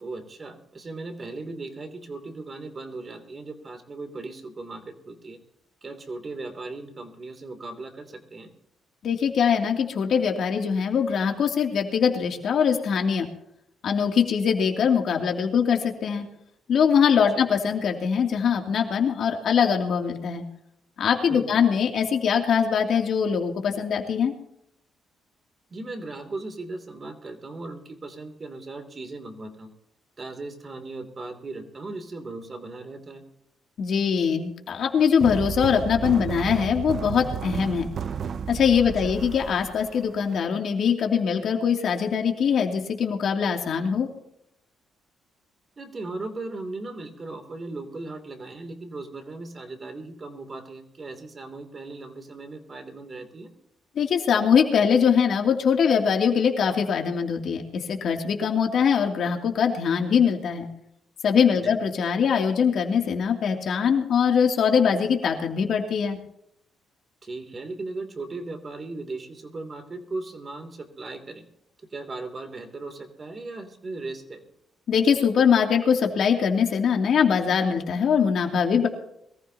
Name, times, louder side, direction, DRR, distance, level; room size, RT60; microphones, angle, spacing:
voice 1, 0.0-5.4 5.8-8.5 17.1-17.5 21.3-21.5 25.7-29.7 30.2-33.2 39.0-39.1 45.8-53.5 61.6-61.8 67.2-71.5 71.9-74.4, right 3 dB, 35° right, 6 dB, 2.9 m, -37 dB
voice 2, 9.0-13.3 13.8-16.2 16.7-20.4 21.0-24.3 33.8-37.9 38.5-44.1 53.9-60.7 61.2-66.2 74.9-78.9, left 7 dB, 65° left, 2 dB, 2.7 m, -22 dB
sound 1, 35.2-40.4, right 7 dB, 55° right, 0.5 m, -33 dB
22.5 x 14.5 x 2.9 m, 0.76 s
cardioid pair, 90°, 0 cm